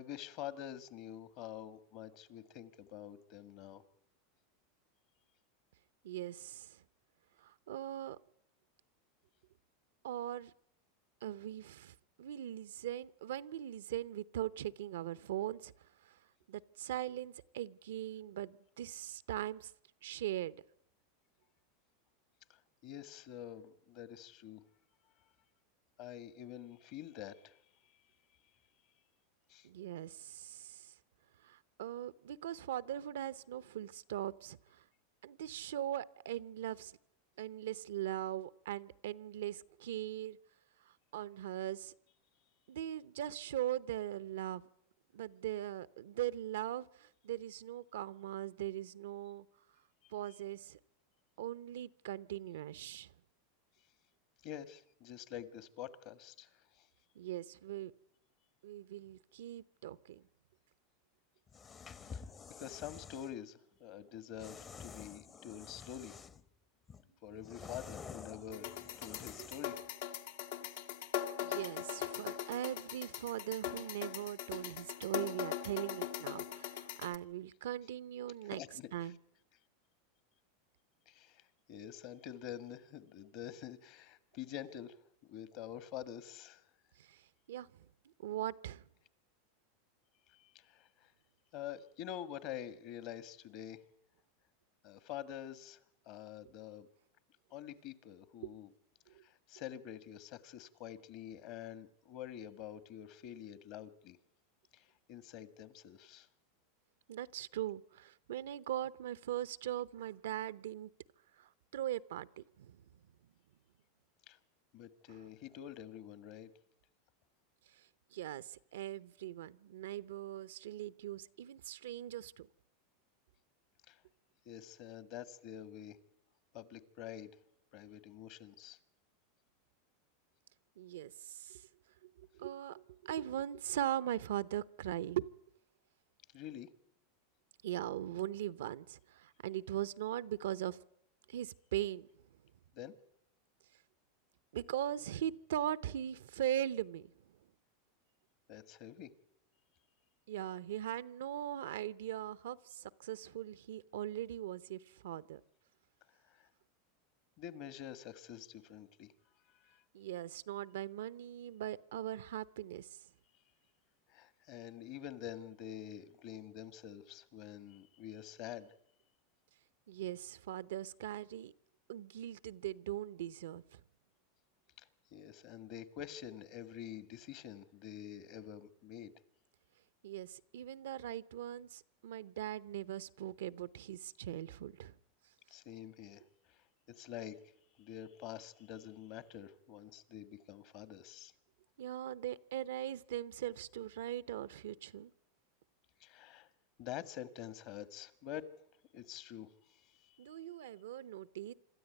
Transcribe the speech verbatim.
I wish fathers knew how much we think about them now. Yes. Uh, or uh, we f- we listen when we listen without checking our phones, that silence again, but this time shared. Yes, uh, that is true. I even feel that. Yes. Uh, because fatherhood has no full stops, and they show endless, endless love and endless care on us. They just show their love, but their their love, there is no commas, there is no pauses, only continuous. Yes, just like this podcast. Yes, we we will keep talking. Because some stories uh, deserve to be told slowly for every father who never told his story. Yes, for every father who never told his story, we are telling it now, and we'll continue next time. Yes, until then, the, be gentle with our fathers. Yeah, what? Uh, you know what I realized today? Uh, fathers are the only people who celebrate your success quietly and worry about your failure loudly inside themselves. That's true. When I got my first job, my dad didn't throw a party. But uh, he told everyone, right? Yes, everyone, neighbors, relatives, even strangers too. Yes, uh, that's their way. Public pride, private emotions. Yes. Uh, I once saw my father crying. Really? Yeah, only once. And it was not because of his pain, Then? because he thought he failed me. That's heavy. Yeah, he had no idea how successful he already was a father. They measure success differently. Yes, not by money, by our happiness. And even then, they blame themselves when we are sad. Yes, fathers carry a guilt they don't deserve. Yes, and they question every decision they ever made. Yes, even the right ones, my dad never spoke about his childhood. Same here. It's like their past doesn't matter once they become fathers. Yeah, they erase themselves to write our future. That sentence hurts, but it's true. Do you ever notice?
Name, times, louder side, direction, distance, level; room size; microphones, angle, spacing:
voice 1, 0.0-3.8 22.5-24.6 26.0-27.6 29.5-29.7 50.0-50.1 54.4-56.9 61.8-62.2 62.6-66.1 67.2-68.7 69.0-69.8 78.4-79.1 81.1-85.0 85.2-86.6 90.3-91.1 91.5-93.8 94.8-95.8 96.0-96.9 97.5-98.7 99.2-104.2 104.7-106.3 114.3-114.4 114.7-116.5 123.9-124.0 124.4-126.0 126.5-127.3 127.7-128.8 136.3-136.7 142.7-142.9 148.5-149.1 156.3-156.5 157.4-159.1 159.6-159.8 164.1-168.7 174.8-179.1 185.5-186.2 186.5-187.4 187.8-191.3 196.0-196.5 196.8-198.5 198.9-200.2, left 10 dB, 50° left, 1.7 m, -47 dB
voice 2, 6.0-6.8 7.4-8.2 10.0-10.5 11.2-15.7 16.5-19.7 20.0-20.6 29.6-30.9 31.4-34.8 35.2-36.9 37.4-40.4 41.1-41.9 42.7-44.6 45.1-49.4 50.1-50.8 51.4-53.1 57.2-57.9 58.6-60.2 69.4-69.5 71.3-78.6 78.9-79.2 87.0-87.2 87.5-87.9 88.2-88.8 98.4-98.5 107.1-110.9 111.4-112.8 115.1-115.2 118.1-122.5 130.8-131.7 132.0-135.3 137.6-140.8 141.3-142.1 144.5-147.1 150.3-155.4 159.9-162.9 169.9-171.5 171.9-173.8 180.0-184.9 191.8-195.1 200.2-201.5, right 12 dB, 85° right, 0.7 m, -40 dB
sound 1, 61.5-63.3 64.4-66.5 66.9-69.8, left 6 dB, 25° left, 0.8 m, -50 dB
sound 2, 68.5-77.2, left 10 dB, 75° left, 1.5 m, -41 dB
26.0 x 13.0 x 9.3 m
supercardioid pair, 130°, 0 cm